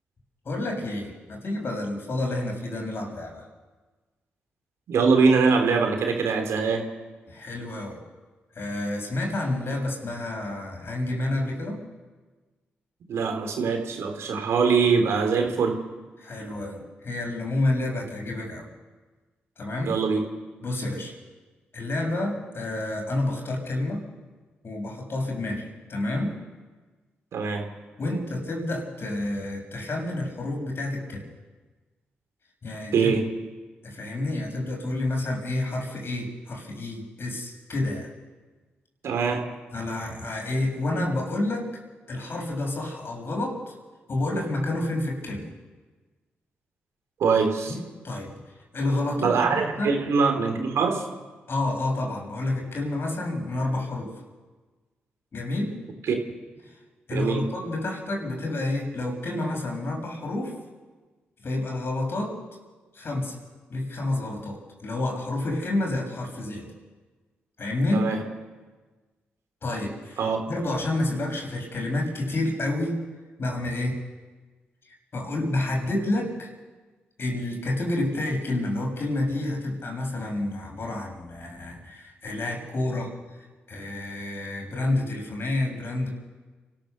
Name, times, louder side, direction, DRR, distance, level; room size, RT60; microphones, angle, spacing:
voice 1, 0.4-3.4 7.3-8.0 8.5-11.8 16.2-18.7 19.6-19.9 20.6-21.1 21.7-24.0 24.6-26.4 28.0-31.3 32.6-33.1 33.8-38.1 39.7-41.7 42.1-43.7 44.1-45.5 47.7-48.3 48.7-49.5 49.8-50.0 51.5-54.1 55.3-55.8 57.1-60.5 61.4-62.4 62.9-63.3 63.7-66.7 67.6-68.1 69.6-70.2 70.5-73.0 73.4-74.0 74.9-76.5 77.2-86.1, left 2 dB, 55° left, 2 dB, 6.4 m, -29 dB
voice 2, 4.9-6.9 13.1-15.8 19.8-20.3 27.3-27.7 32.9-33.3 39.0-39.4 47.2-47.7 49.2-51.0 56.1-56.2 57.1-57.5 67.9-68.2 70.2-70.4, right 5 dB, 70° right, 4 dB, 3.5 m, -23 dB
30.0 x 13.5 x 6.7 m, 1.3 s
hypercardioid pair, 40°, 5 cm